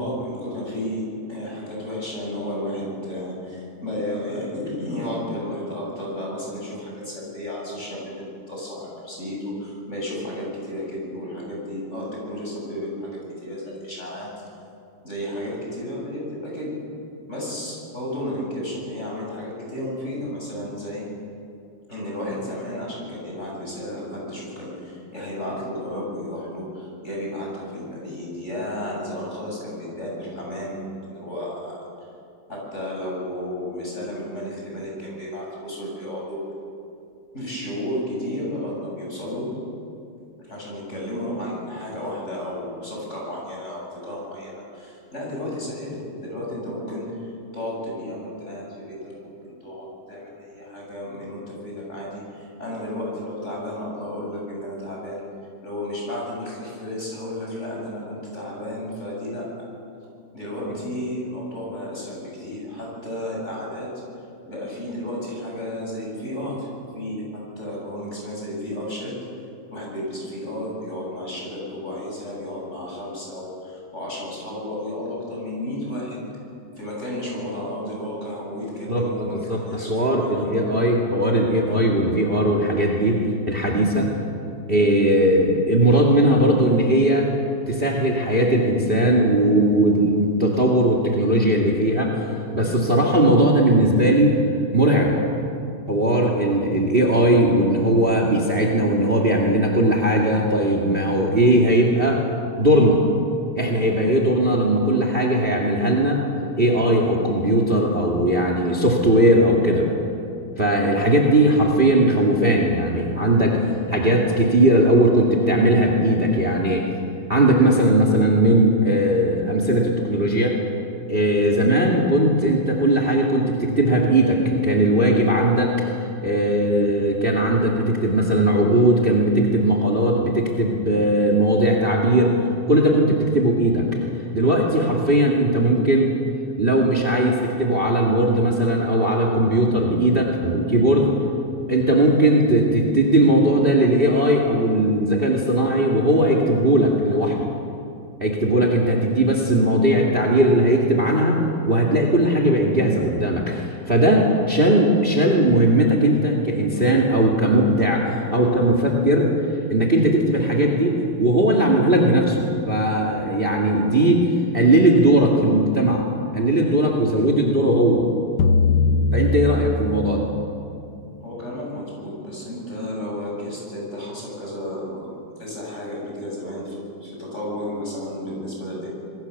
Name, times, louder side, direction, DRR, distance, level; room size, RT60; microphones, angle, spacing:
voice 1, 0.0-14.3 15.0-16.7 17.3-21.0 21.9-31.8 32.5-36.4 37.3-39.5 40.4-47.0 47.5-55.2 55.6-59.4 60.3-63.9 64.5-69.1 69.7-76.2 76.8-80.5 171.2-178.9, left 1 dB, 30° left, -3 dB, 8.5 m, -32 dB
voice 2, 79.3-83.2 83.5-84.1 84.7-87.3 87.7-94.3 94.7-95.1 95.9-102.2 102.6-103.0 103.6-106.2 106.6-109.9 110.6-113.6 113.9-116.9 117.3-120.6 121.1-125.8 126.2-132.4 132.7-133.9 134.3-136.1 136.6-141.1 141.7-147.5 148.2-151.4 151.7-159.3 159.7-164.3 164.5-166.1 166.3-168.1 169.1-170.3, right 1 dB, 25° right, 1 dB, 2.5 m, -18 dB
sound 1, 168.4-170.8, left 4 dB, 75° left, 1.8 m, -20 dB
27.5 x 22.0 x 7.1 m, 2.5 s
omnidirectional pair, 2.3 m